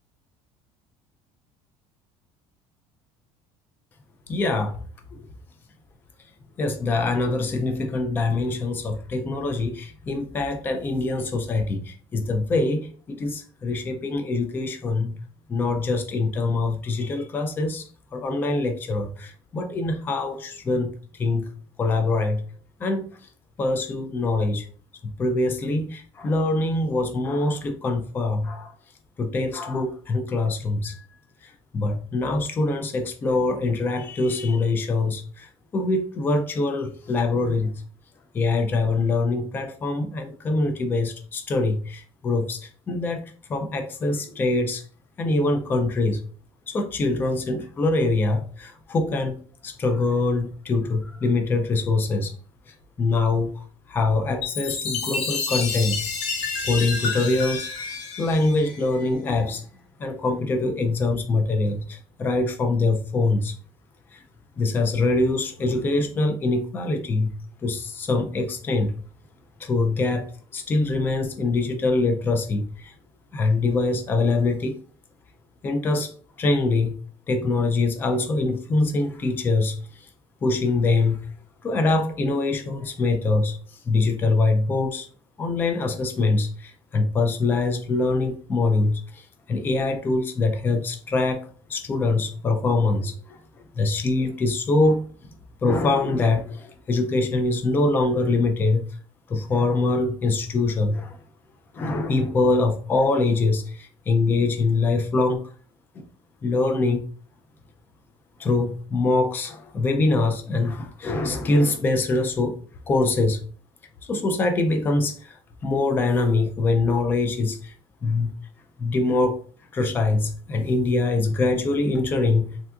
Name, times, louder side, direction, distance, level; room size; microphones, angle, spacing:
voice 1, 4.3-4.7 5.1-5.2 6.6-15.1 15.5-20.9 21.2-21.5 21.8-22.4 22.8-23.1 23.6-24.7 25.2-28.7 29.2-31.0 31.7-37.8 38.3-44.8 45.2-46.2 46.7-49.4 49.6-52.3 53.0-56.0 56.6-59.7 60.0-63.5 64.1-64.2 64.6-67.3 67.6-68.9 69.6-70.2 70.5-72.9 73.3-74.8 75.6-76.1 76.4-76.9 77.3-79.8 80.4-81.2 81.6-83.6 83.9-85.1 85.4-93.4 93.8-95.0 95.6-98.8 99.3-101.2 101.7-105.4 106.0-106.1 106.4-107.1 108.4-112.6 112.9-113.4 114.1-115.4 115.6-117.7 118.0-118.3 118.8-119.4 119.7-122.5, left 3 dB, 20° left, 0.3 m, -24 dB
Chime, 54.4-59.1, left 4 dB, 80° left, 0.7 m, -29 dB
3.6 x 2.4 x 2.2 m
cardioid pair, 165°, 11 cm